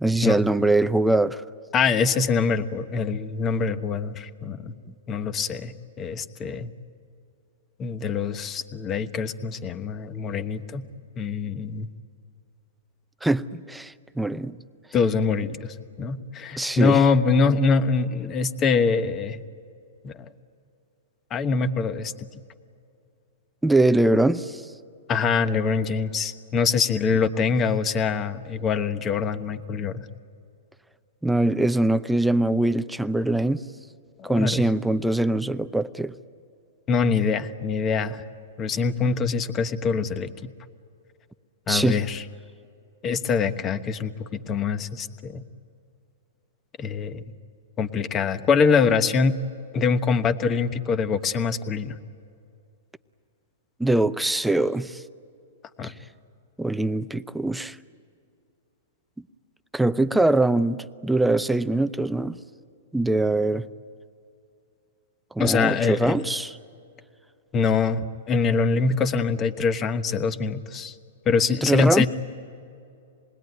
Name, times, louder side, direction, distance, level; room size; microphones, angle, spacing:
voice 1, 0.0-1.4 13.2-14.6 16.6-17.0 23.6-24.6 31.2-33.6 34.2-36.1 41.7-42.0 53.8-55.0 55.8-55.9 56.6-57.8 59.7-62.4 62.9-63.7 65.4-66.5 71.6-72.1, right 2 dB, 5° right, 0.6 m, -22 dB
voice 2, 1.7-4.7 5.1-6.7 7.8-10.8 11.2-11.9 14.9-19.4 20.0-20.3 21.3-22.3 25.1-30.0 34.2-34.7 36.9-38.2 38.6-40.5 41.7-42.2 43.0-45.4 46.8-47.2 47.8-49.4 49.7-52.0 55.8-55.9 65.4-66.3 67.5-70.9 71.3-72.1, left 5 dB, 25° left, 1.1 m, -24 dB
27.0 x 20.5 x 9.4 m
hypercardioid pair, 135°, 0 cm